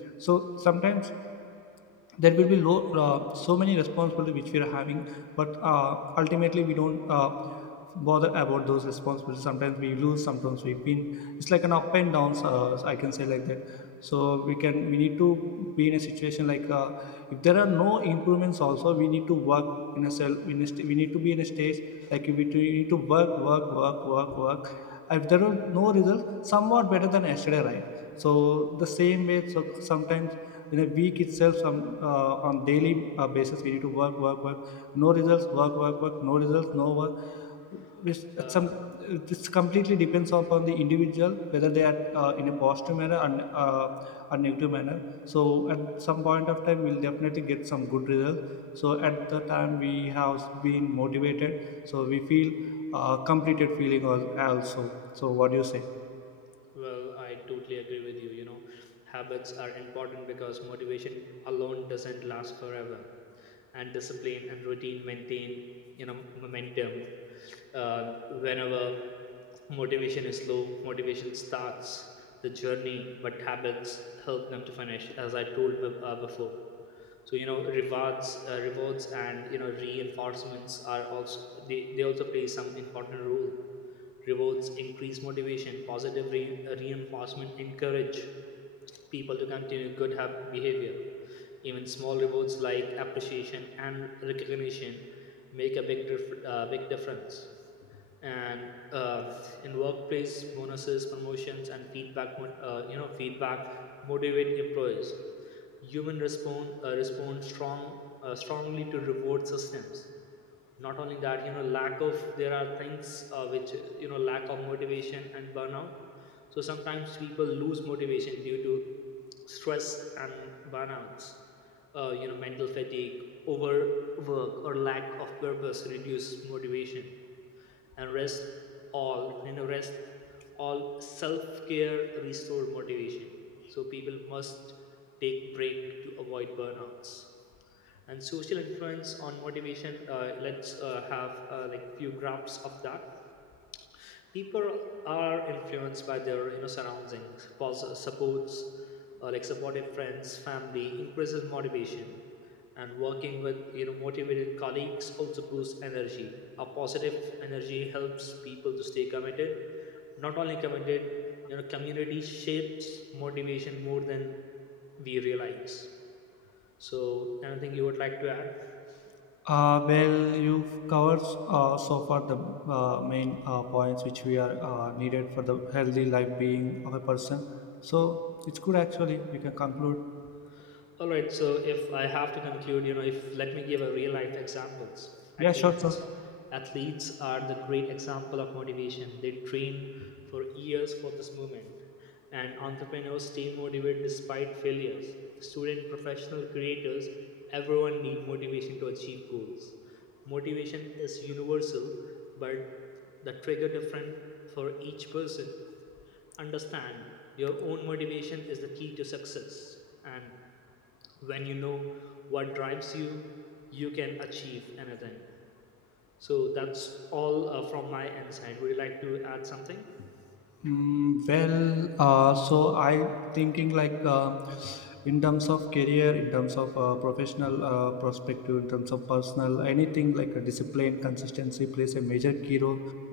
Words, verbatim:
So sometimes there will be low, uh, so many responsibility which we are having, but uh, ultimately we don't uh, bother about those responsibilities. Sometimes we lose, sometimes we win. It's like an up and downs, uh, I can say like that. So we can we need to be in a situation like, uh, if there are no improvements also, we need to work in a cell in a st- we need to be in a stage like we need to we need to work work work work work. If there are no result, somewhat better than yesterday, right? So the same way, so sometimes in a week itself, some uh, on daily uh, basis we need to work work work, no results, work work work, no results, no work. This it's some this completely depends upon the individual whether they are uh, in a positive manner and uh, a negative manner. So at some point of time we'll definitely get some good results. So at the time we have been motivated, so we feel uh, completed feeling al- also. So what do you say? Well, I totally agree with you. You know, habits are important because motivation alone doesn't last forever, and discipline and routine maintain, you know, momentum. Uh, whenever motivation is low, motivation starts the journey, but habits help them to finish, as I told be- uh, before. So you know, rewards, uh, rewards, and you know, reinforcements are also they, they also play some important role. Rewards increase motivation. Positive re- uh, reinforcement encourage people to continue good hab- behavior. Even small rewards like appreciation and recognition make a big dif- uh, big difference. And uh, in workplace, bonuses, promotions, and feedback, mo- uh, you know, feedback motivate employees. Human respond uh, respond strong uh, strongly to reward systems. Not only that, you know, lack of there are things uh, which you know, lack of motivation and burnout. So sometimes people lose motivation due to stress and burnouts. Uh, you know, mental fatigue, overwork, or lack of purpose reduce motivation. And rest all you know rest all self-care restore motivation. So people must take break to avoid burnouts. And social influence on motivation, uh, let's uh, have uh, like few graphs of that. People are influenced by their you know surroundings. Pos- supports uh, like supportive friends, family increases motivation. And working with you know motivated colleagues also boosts energy. A positive energy helps people to stay committed. Not only committed, you know, community shapes motivation more than we realize. So anything you would like to add? Uh, well, you've covered uh, so far the uh, main uh, points which we are uh, needed for the healthy life being of a person. So it's good actually. We can conclude. All right, so if I have to conclude, you know, if let me give a real life examples. Yeah, sure, Athletes, sure. athletes are the great example of motivation. They train for years for this moment, and entrepreneurs stay motivated despite failures. Student, professional, creators, everyone need motivation to achieve goals. Motivation is universal, but the trigger different for each person. Understand your own motivation is the key to success, and when you know what drives you, you can achieve anything. So that's all uh, from my end side. Would you like to add something? Mm, well, uh, so I thinking like, uh, in terms of career, in terms of uh, professional uh, perspective, in terms of personal, anything like a discipline, consistency plays a major key role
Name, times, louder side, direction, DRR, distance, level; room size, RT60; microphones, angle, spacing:
voice 1, 0.2-1.1 2.2-7.3 7.9-21.8 22.1-27.8 28.2-30.3 30.7-34.6 34.9-37.4 37.7-45.0 45.3-48.4 48.8-51.5 51.9-52.6 52.9-54.9 55.2-55.9 169.4-177.4 177.8-178.2 178.6-180.0 185.4-185.9 220.6-232.9, left 9 dB, 45° left, 10 dB, 1.7 m, -26 dB
voice 2, 38.4-38.7 56.7-63.1 63.4-65.6 65.9-67.0 67.3-69.0 69.7-72.1 72.4-76.5 77.0-83.5 84.2-88.3 89.1-97.5 98.2-105.1 105.5-110.0 110.8-115.9 116.6-118.9 119.5-121.3 121.9-123.1 123.5-127.0 127.6-127.7 128.0-128.4 128.9-129.9 130.6-133.3 133.7-134.6 135.2-137.3 137.8-143.0 143.9-148.6 149.2-152.2 152.8-161.1 161.5-164.3 165.0-165.9 166.8-168.5 180.5-185.1 185.5-185.7 186.5-191.7 192.0-195.1 195.4-197.1 197.5-199.7 200.3-201.9 202.4-202.6 203.2-204.1 204.6-205.5 206.4-207.0 207.4-209.8 210.0-210.3 211.2-213.2 213.7-215.2 216.2-220.1, left 7 dB, 90° left, 7 dB, 1.6 m, -34 dB
29.0 x 25.5 x 5.2 m, 2.7 s
hypercardioid pair, 80°, 42 cm